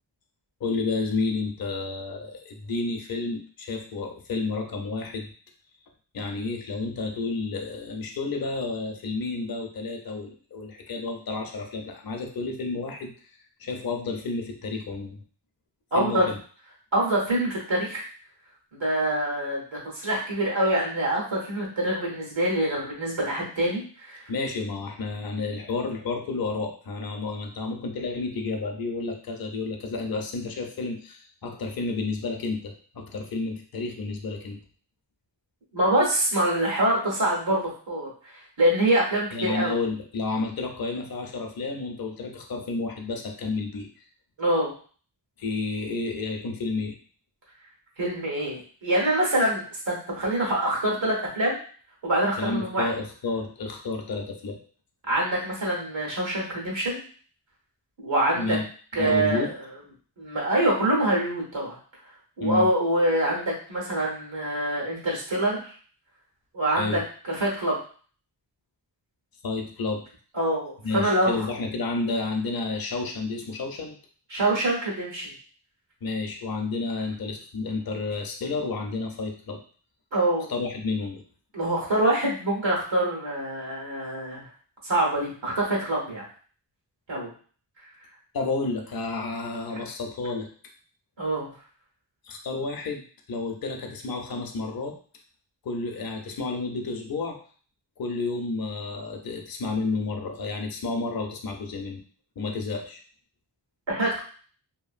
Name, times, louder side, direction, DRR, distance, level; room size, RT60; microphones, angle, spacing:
voice 1, 0.6-5.3 6.1-13.1 13.6-15.2 15.9-16.4 24.3-34.6 39.3-43.9 45.4-47.0 52.4-54.6 58.3-58.6 59.0-59.5 62.4-62.7 66.8-67.0 69.4-70.0 70.8-74.0 76.0-79.6 80.5-81.2 88.3-90.5 92.3-93.0 93.3-95.0 95.6-97.4 98.0-102.0 102.4-103.0, left 3 dB, 55° left, 2 dB, 0.6 m, -31 dB
voice 2, 15.9-16.3 16.9-18.0 18.7-24.2 35.7-39.8 44.4-44.7 48.0-51.6 52.0-52.9 55.1-57.0 58.0-58.6 58.9-59.5 60.2-61.8 62.4-65.7 66.5-67.8 70.3-71.4 74.3-75.3 80.1-80.5 81.5-84.5 84.8-86.2 87.1-87.3 91.2-91.5 103.9-104.2, right 1 dB, 85° right, -3 dB, 1.2 m, -25 dB
2.9 x 2.5 x 2.4 m, 0.43 s
wide cardioid pair, 55°, 44 cm